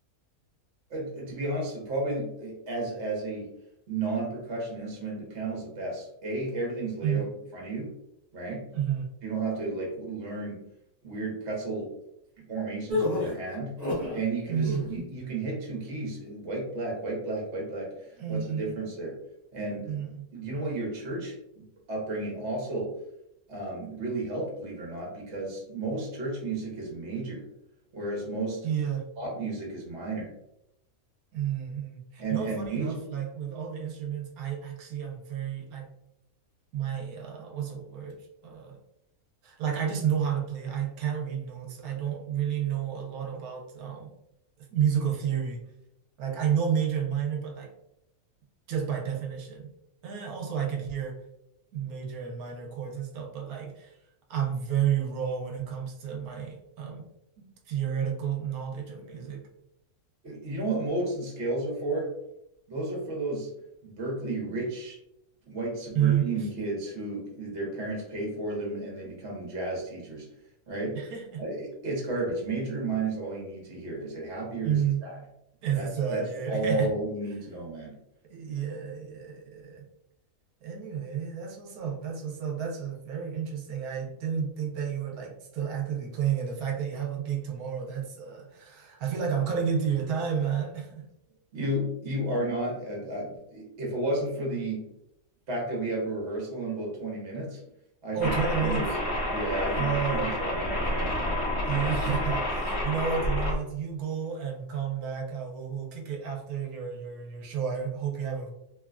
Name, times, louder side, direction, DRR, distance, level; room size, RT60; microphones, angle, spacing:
voice 1, 0.9-3.5 3.9-7.2 7.5-7.9 8.3-8.7 9.2-10.6 11.0-11.9 12.5-13.8 14.1-19.2 19.5-20.0 20.3-21.3 21.9-22.9 23.5-27.5 27.9-28.7 29.2-30.3 32.2-33.0 60.2-62.1 62.7-63.5 63.8-65.0 65.4-70.3 70.7-71.0 71.4-75.2 75.7-78.0 91.5-94.9 95.5-97.6 98.0-98.3 98.6-99.0 99.3-101.1, right 2 dB, 55° right, -2 dB, 1.2 m, -32 dB
voice 2, 8.7-9.1 14.5-14.8 18.2-18.8 19.9-20.2 28.6-29.1 31.3-35.9 36.7-38.2 38.4-38.8 39.4-44.1 44.7-45.6 46.2-47.7 48.7-49.7 50.0-51.2 51.7-53.9 54.3-57.1 57.4-59.4 65.9-66.3 70.9-71.4 74.6-75.0 75.6-76.9 78.2-79.8 80.6-91.0 98.1-98.9 99.7-100.3 101.6-108.6, right 8 dB, 85° right, 2 dB, 1.1 m, -31 dB
sound 1, 12.9-14.2 14.6-15.0, left 3 dB, 30° right, 1.2 m, -29 dB
sound 2, 98.2-103.6, left 1 dB, 55° left, 1.1 m, -29 dB
3.1 x 2.2 x 2.4 m, 0.80 s
omnidirectional pair, 1.5 m